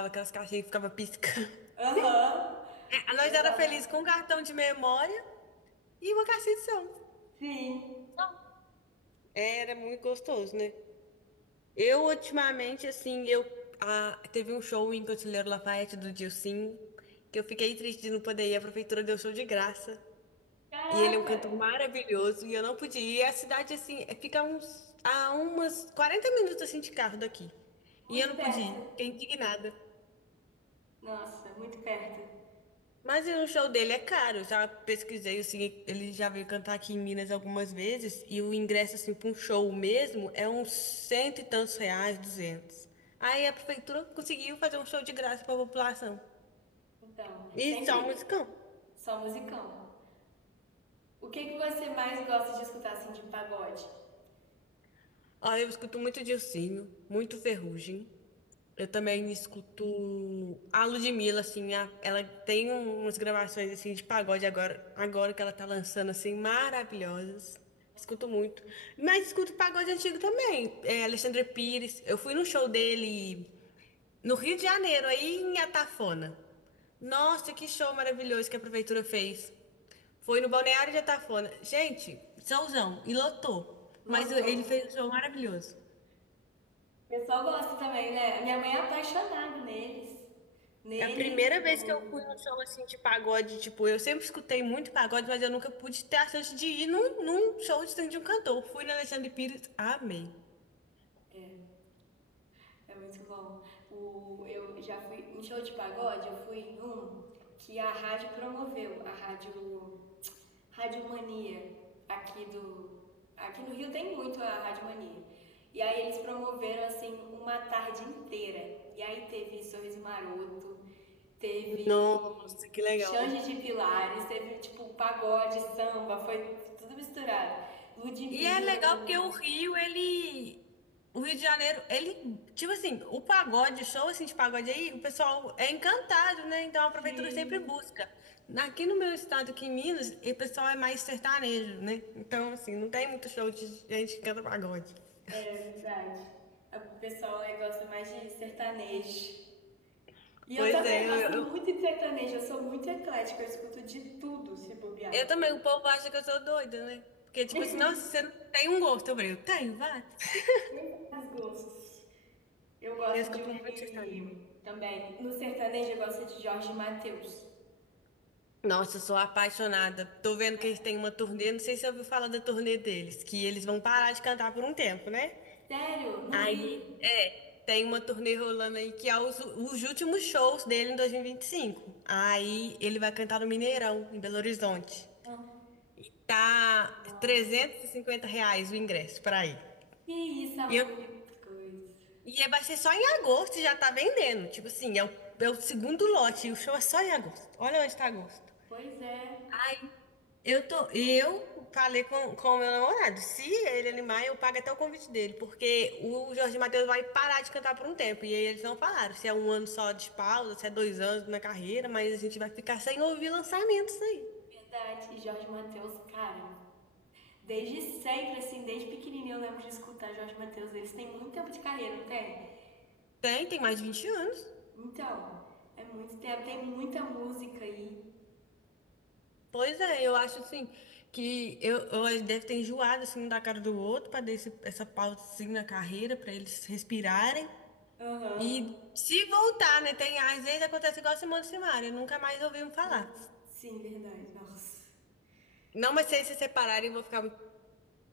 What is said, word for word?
Aquelas caixinhas que ficavam piscando. Aham. Uhum. Nós era feliz com cartão de memória e uma caixinha de som. Sim. Era muito gostoso, né? Eu, ultimamente, assim, eu ah, teve um show em Conselheiro Lafayette do Dilcim, que eu fiquei triste de não poder ir. A prefeitura deu show de graça. Caraca. E ele é um cantor maravilhoso e eu não podia ir. E a cidade, assim, fica uns, a umas quarenta minutos assim, de carro daqui. E muito eu não perto. Podia ir, fiquei indignada. Nossa, muito perto. Mas o show dele é caro. Eu já pesquisei, assim, ele já veio cantar aqui em Minas algumas vezes. E o ingresso, assim, para um show mesmo é uns cento e tantos reais, duzentos. Aí a prefeitura conseguiu fazer um show de graça para a população. Então, e só musicão. Só musicão. O que, que você mais gosta de escutar, assim, de pagode? Ah, eu escuto muito Dilcinho, muito Ferrugem. Eu também escuto a Ludmilla, assim, a- ela tem um- umas gravações, assim, de pagode agora, agora que ela tá lançando, assim, maravilhosas. Escuto muito. Mas escuto pagode antigo também. É, Alexandre Pires. Eu fui no show dele no Rio de Janeiro, aí em Atafona. Nossa, que show maravilhoso que a prefeitura fez. Foi no Balneário de Atafona. Gente, showzão. E lotou. Mas ele Lotou. fez um show maravilhoso. O pessoal gosta também, né? Minha mãe é apaixonada neles. É a Neles e primeira vez que eu fui no. num show assim de pagode, tipo, eu sempre escutei muito pagode, mas eu nunca pude ter a chance de ir num, num show de de um cantor. Fui no Alexandre Pires, amei. É, é muito bom. O, eu já fui em show de pagode, eu fui em um que a rádio promoveu, a rádio, Rádio Mania, aqui do, aqui no Rio tem muito a Rádio Mania. E aí eles promoveram assim uma tarde inteira. E aí teve Sorriso Maroto, teve Nossa, que legal. Xande de Pilares, teve tipo pagode, samba, foi tudo misturado. E é Ludmilla legal porque o também. Rio, ele. O Rio de Janeiro, ele. Tipo assim, o pagode, show assim de pagode aí, o pessoal é encantado, né? Então a prefeitura sempre Sim. busca. Aqui no meu estado, aqui em Minas, o pessoal é mais sertanejo, né? Então, assim, não tem muito show de gente que canta pagode. É verdade. O pessoal aí gosta mais de sertanejo. E eu Pois também é, eu, gosto eu, muito de sertanejo, eu sou muito eclética, eu escuto de tudo, se bobear. eu também, o povo acha que eu sou doida, né? Porque, tipo assim, nossa, você não tem um gosto. Eu falei, eu tenho, vai. Tem vários gostos. Eu Eu gosto de escuto muito sertanejo. ouvir também. No sertanejo eu gosto de Jorge Mateus. Nossa, eu sou apaixonada. Tô vendo que eles têm uma turnê, não sei se você ouviu falar da turnê deles, que eles vão parar de cantar por um tempo, né? Sério? Não Aí, vi. é, tem uma turnê rolando aí que é os, os últimos shows dele em dois mil e vinte e cinco. Aí ele vai cantar no Mineirão, em Belo Horizonte. Ah, E tá Nossa. trezentos e cinquenta reais o ingresso pra ir. Que isso, E, eu, amor, que coisa. e é- vai ser só em agosto e já tá vendendo. Tipo assim, é o, é o segundo lote e o show é só em agosto. Olha onde tá agosto. Pois é. Ai, eu tô, eu falei com, com o meu namorado, se ele animar, eu pago até o convite dele, porque o Jorge Mateus vai parar de cantar por um tempo, e aí eles não falaram se é um ano só de pausa, se é dois anos na carreira, mas a gente vai ficar sem ouvir lançamentos aí. Verdade. E Jorge Mateus, cara, desde sempre, assim, desde pequenininho eu lembro de escutar Jorge Mateus. Eles têm muito tempo de carreira, não tem? Tem, tem mais de vinte anos. Então, é muito tempo, tem muita música aí. Pois é, eu acho assim, que eu, eu eles devem ter enjoado assim um da cara do outro pra dar esse- essa pausa assim na carreira, pra eles respirarem. Aham. E se voltar, né? Tem, às vezes acontece igual Simone e Simaria, nunca mais ouvimos falar. Sim, verdade. Nossa. Não, mas se eles se separarem, eu vou ficar muito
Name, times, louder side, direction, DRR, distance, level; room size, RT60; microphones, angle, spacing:
voice 1, 0.0-1.5 2.0-2.1 2.9-5.2 6.0-6.9 8.2-8.4 9.3-10.7 11.8-13.5 13.8-16.8 17.3-20.0 20.9-27.5 28.1-29.7 33.0-42.6 43.2-46.2 47.5-48.5 55.4-58.1 58.8-67.4 68.1-73.4 74.2-76.3 77.0-79.5 80.3-82.2 82.5-83.6 84.1-85.7 91.0-100.3 121.9-123.3 128.3-130.5 131.1-144.8 145.3-145.4 150.6-151.4 155.1-157.0 157.3-160.7 163.1-164.3 168.6-175.3 176.3-177.3 177.7-181.7 182.1-185.0 186.0-186.9 187.2-189.6 190.7-190.9 192.2-195.1 195.4-198.3 199.5-199.9 200.4-214.2 223.2-224.4 229.5-237.5 238.4-243.1 245.7-247.3, left 5 dB, 45° left, 16 dB, 0.7 m, -31 dB
voice 2, 1.8-3.0 3.2-3.7 7.4-7.9 20.7-21.4 28.1-28.9 31.0-32.3 47.0-47.4 47.7-48.0 49.0-49.8 51.2-53.9 84.0-84.6 87.1-90.1 90.8-92.1 101.3-101.6 102.6-107.1 107.6-109.9 110.2-110.3 110.7-111.6 112.1-112.9 113.4-115.4 115.7-120.8 121.4-122.0 123.0-126.5 126.8-129.2 137.0-137.4 145.3-146.3 146.7-149.3 150.5-155.2 157.5-157.9 160.7-162.0 162.8-164.3 164.6-167.4 170.6-170.7 175.7-176.8 185.2-185.5 187.1-187.3 190.1-191.0 191.4-191.8 198.7-199.4 214.7-216.5 217.1-222.3 222.6-222.7 224.8-225.3 225.8-228.0 230.1-230.2 238.0-238.5 242.8-243.0 243.6-244.9, right 2 dB, 40° right, 1 dB, 5.6 m, -37 dB
26.5 x 24.0 x 8.7 m, 1.4 s
head